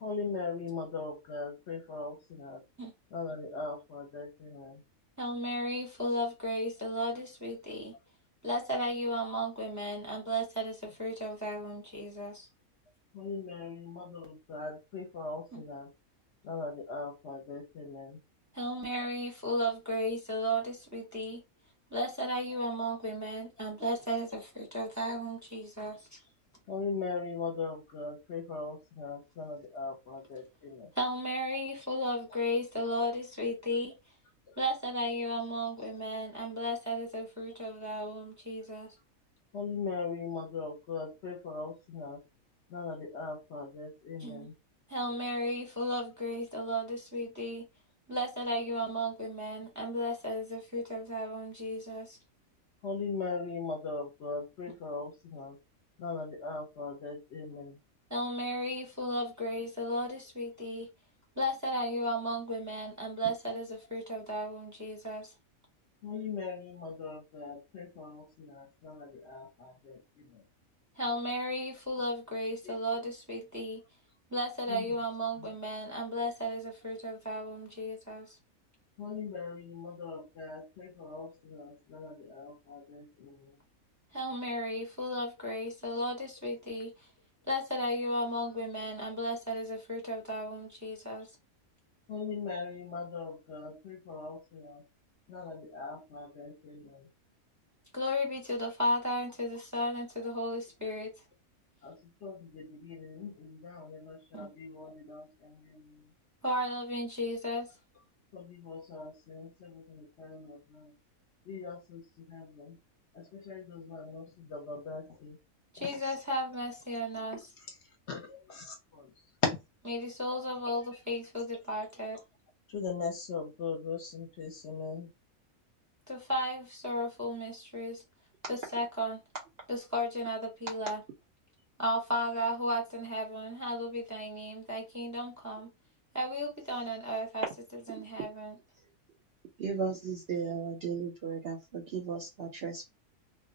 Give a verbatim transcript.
Holy Mary, Mother of God, pray for us sinners, now at the hour of our death. Amen. Hail Mary, full of grace, the Lord is with thee. Blessed are you among women, and blessed is the fruit of thy womb, Jesus. Holy Mary, Mother of God, pray for us sinners, now at the hour of our death. Amen. Hail Mary, full of grace, the Lord is with thee. Blessed are you among women, and blessed is the fruit of thy womb, Jesus. Holy Mary, Mother of God, pray for us sinners, now at the hour of our death. Amen. Hail Mary, full of grace, the Lord is with thee. Blessed are you among women, and blessed is the fruit of thy womb, Jesus. Holy Mary, Mother of God, pray for us sinners, now at the hour of our death. Amen. Hail Mary, full of grace, the Lord is with thee. Blessed are you among women, and blessed is the fruit of thy womb, Jesus. Holy Mary, Mother of God, pray for us sinners, now at the hour of our death. Amen. Hail Mary, full of grace, the Lord is with thee. Blessed are you among women, and blessed is the fruit of thy womb, Jesus. Holy Mary, Mother of God, pray for us sinners, now at the hour of our death. Amen. Hail Mary, full of grace, the Lord is with thee. Blessed are you among women, and blessed is the fruit of thy womb, Jesus. Holy Mary, Mother of God, pray for us sinners, now at the hour of our death. Amen. Hail Mary, full of grace, the Lord is with thee. Blessed are you among women, and blessed is the fruit of thy womb, Jesus. Holy Mary, Mother of God, pray for us sinners, now at the hour of our death. Amen. Glory be to the Father, and to the Son, and to the Holy Spirit. As it was in the beginning, is now, and ever shall be, world without end. Amen. For our loving Jesus, forgive us our sins, save us from the fire of hell, lead us to heaven, especially those who are most in the mercy. Jesus, have mercy on us. May the souls of all the faithful departed, through the mercy of God, rest in peace. Amen. The five sorrowful mysteries. The second, the scourging of the pillar. Our Father, who art in heaven, hallowed be thy name. Thy kingdom come, thy will be done on earth as it is in heaven. Give us this day our daily bread, and forgive us our trespasses,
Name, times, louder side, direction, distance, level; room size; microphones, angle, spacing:
voice 1, 0.0-2.6 3.1-4.8 13.1-15.9 16.4-18.2 26.7-30.9 34.5-34.6 39.5-42.2 42.7-44.5 52.8-55.6 56.0-57.8 66.0-70.4 72.6-72.7 74.7-74.8 75.4-75.5 79.0-83.6 92.1-94.9 95.3-97.1 101.8-106.0 108.3-110.9 111.5-112.8 113.1-115.4 115.8-116.0 117.6-117.8 118.1-119.1 119.4-119.6 122.7-125.1, left 4 dB, 60° left, 0.8 m, -40 dB
voice 2, 5.2-8.0 8.4-12.5 15.5-15.6 18.5-21.4 21.9-26.2 31.0-34.0 34.6-38.9 44.2-44.5 44.9-47.7 48.1-52.2 58.1-60.9 61.4-65.3 71.0-73.8 74.3-78.3 84.1-86.9 87.5-91.3 97.9-101.1 104.3-104.5 106.4-107.7 115.7-117.4 119.9-122.2 126.1-128.0 128.5-129.2 129.7-131.0 131.8-135.7 136.1-137.4 137.9-138.5, equal, 15° right, 0.6 m, -34 dB
voice 3, 139.6-142.9, right 6 dB, 65° right, 0.6 m, -35 dB
2.3 x 2.1 x 3.7 m
omnidirectional pair, 1.5 m